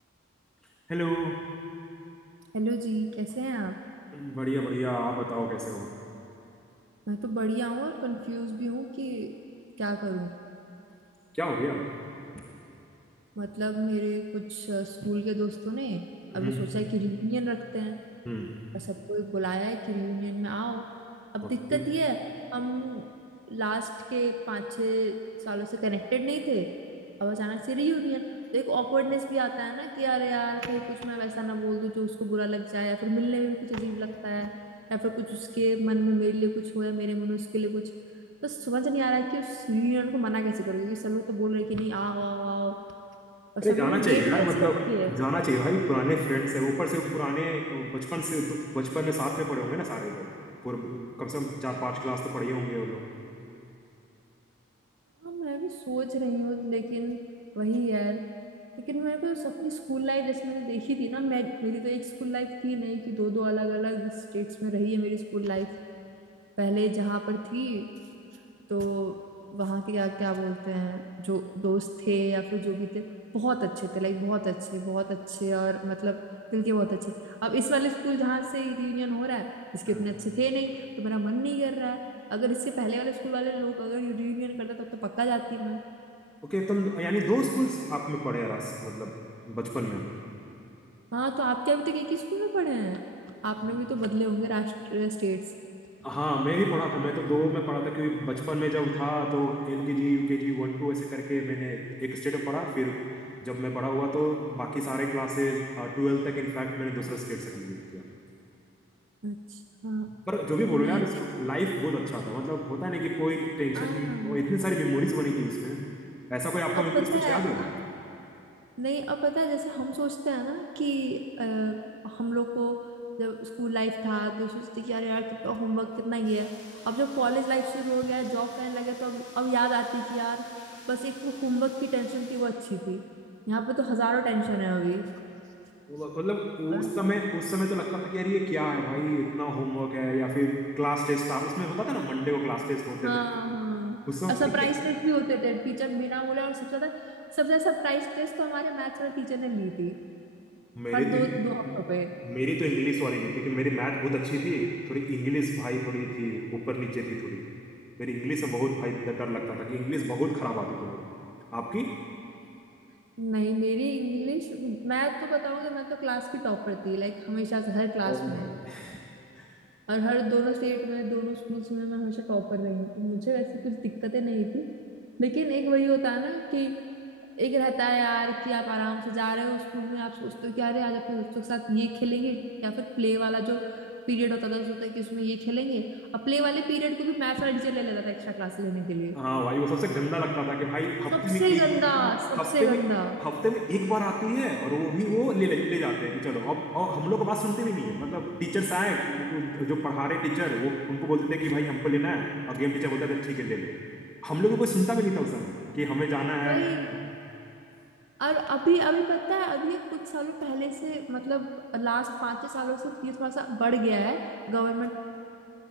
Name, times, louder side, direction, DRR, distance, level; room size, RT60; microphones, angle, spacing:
voice 1, 0.9-1.4 4.1-5.9 11.3-11.8 12.3-12.4 16.3-16.7 18.2-18.5 21.4-21.9 43.6-44.8 45.1-50.2 50.6-53.0 79.9-80.0 86.4-89.1 89.4-90.1 93.7-93.8 96.0-103.0 103.4-108.0 110.3-115.8 116.3-117.6 135.9-143.1 144.1-144.7 150.8-151.3 152.2-157.4 158.0-161.1 161.5-162.0 168.1-169.0 169.3-169.5 189.1-191.7 192.3-192.8 193.2-203.7 204.2-206.6, equal, 5° left, -1 dB, 1.3 m, -29 dB
voice 2, 2.5-3.8 7.1-9.3 9.8-10.3 13.4-16.0 16.3-18.0 18.7-20.8 21.3-22.2 22.5-23.0 23.5-25.2 25.5-26.7 27.2-28.3 28.5-34.5 34.9-37.8 38.4-42.8 43.6-45.1 55.2-57.2 57.6-58.2 58.9-65.7 66.6-67.9 68.7-69.2 69.5-73.0 73.3-76.2 76.5-79.5 79.7-82.0 82.3-85.8 91.1-93.0 93.4-95.4 109.2-110.1 110.7-111.2 113.7-114.4 116.7-117.7 118.8-122.9 123.2-126.5 126.8-130.5 130.9-133.0 133.5-135.1 136.7-136.9 143.0-144.0 144.3-150.0 150.9-152.1 163.2-168.5 169.9-174.7 175.2-176.8 177.4-185.9 186.1-189.2 191.1-193.1 206.4-206.9 208.2-211.5 211.7-214.9, right 3 dB, 85° right, 6 dB, 0.8 m, -28 dB
sound 1, 126.2-132.4, left 2 dB, 70° left, 7.1 m, -50 dB
20.5 x 17.5 x 9.2 m, 2.8 s
head